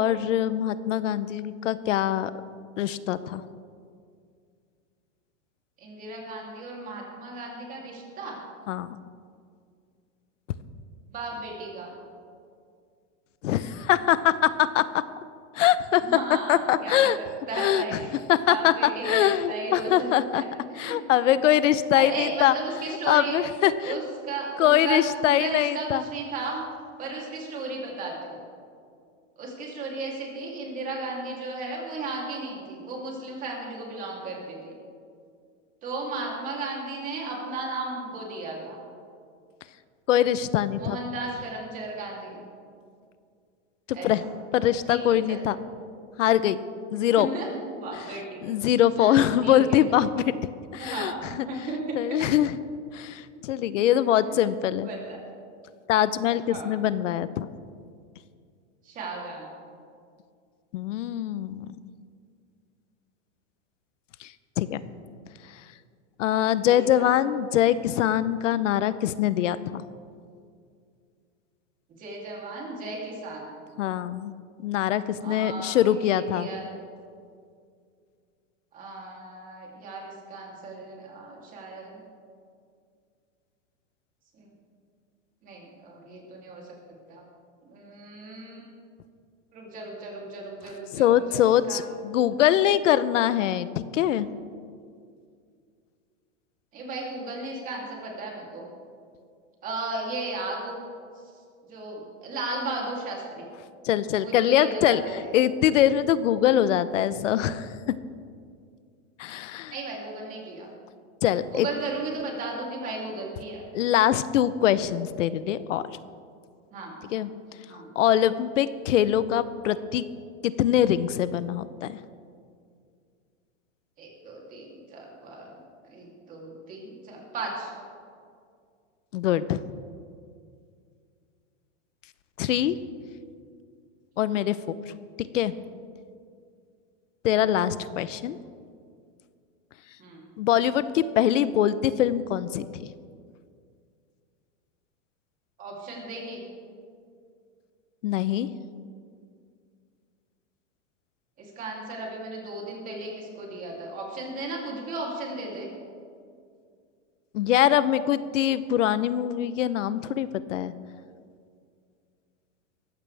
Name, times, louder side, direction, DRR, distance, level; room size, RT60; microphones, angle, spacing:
voice 1, 0.0-2.3 2.8-3.4 8.7-8.9 13.4-15.0 15.5-16.1 16.5-17.2 17.5-18.0 18.3-20.4 20.8-22.6 23.1-24.0 24.6-26.0 40.1-41.0 43.9-44.2 44.5-45.6 46.2-46.6 46.9-47.3 48.4-51.1 51.4-51.5 52.0-52.6 52.9-54.9 55.9-57.5 60.7-61.7 64.2-64.3 64.6-64.8 66.2-69.8 73.8-76.5 90.9-94.3 103.8-105.0 105.3-107.7 109.2-109.7 111.2-111.7 113.7-115.8 117.1-117.3 118.0-120.0 120.4-122.0 129.1-129.6 132.4-132.8 134.2-134.6 135.3-135.5 137.2-138.4 140.4-142.8 148.0-148.5 157.3-160.7, left 11 dB, 80° left, 15 dB, 0.8 m, -23 dB
voice 2, 5.8-8.4 11.1-11.9 16.0-18.1 18.5-21.0 21.9-23.4 23.8-26.6 27.0-28.4 29.4-34.7 35.8-38.8 40.8-42.4 43.9-44.3 44.9-45.4 47.2-48.4 49.0-49.8 50.8-52.0 54.0-54.5 54.8-55.2 56.5-56.7 58.8-59.5 66.7-67.1 72.0-73.4 75.2-76.6 78.7-82.0 84.4-84.5 85.4-86.6 87.1-87.2 87.6-88.7 89.5-91.8 96.7-98.7 99.6-100.8 101.7-103.4 104.2-105.3 109.7-110.7 111.5-113.6 116.7-117.0 117.7-117.9 124.0-125.6 125.9-127.7 137.3-137.5 140.0-140.2 145.6-146.4 151.4-155.7, right 3 dB, 20° right, -2 dB, 3.0 m, -35 dB
19.5 x 15.5 x 3.4 m, 2.2 s
supercardioid pair, 170°, 37 cm